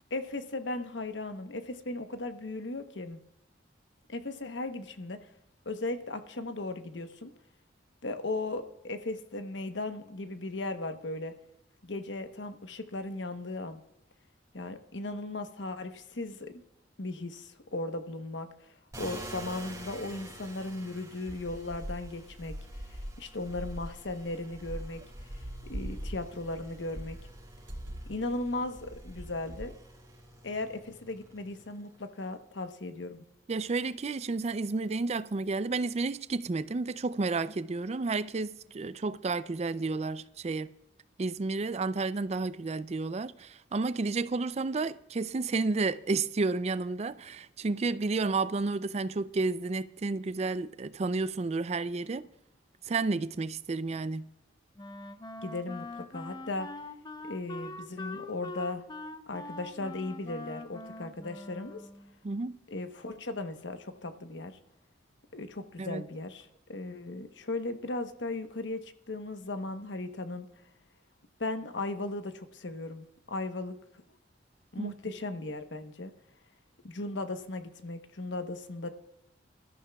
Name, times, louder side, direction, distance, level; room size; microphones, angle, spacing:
voice 1, 0.1-3.2 4.1-5.2 5.7-7.3 8.0-11.3 11.8-13.8 14.5-16.6 17.0-22.5 22.9-25.0 25.6-27.2 28.1-29.7 30.4-33.2 55.4-55.9 56.1-56.7 57.3-58.9 59.3-61.8 62.7-64.5 65.3-70.5 71.4-73.8 74.7-76.1 76.8-78.9, left 2 dB, 75° left, 1.0 m, -37 dB
sound 1, 18.9-32.3 32.7-35.6, right 1 dB, 15° right, 5.4 m, -50 dB
sound 2, 21.2-29.6, equal, 75° right, 2.4 m, -42 dB
voice 2, 33.5-40.7 41.2-52.3 52.9-54.2 62.2-62.6 65.8-66.0 74.8-74.9, right 3 dB, 35° right, 0.4 m, -31 dB
Wind instrument woodwind instrument, 54.8-62.2, left 2 dB, 20° left, 0.6 m, -43 dB
22.5 x 13.0 x 2.3 m
head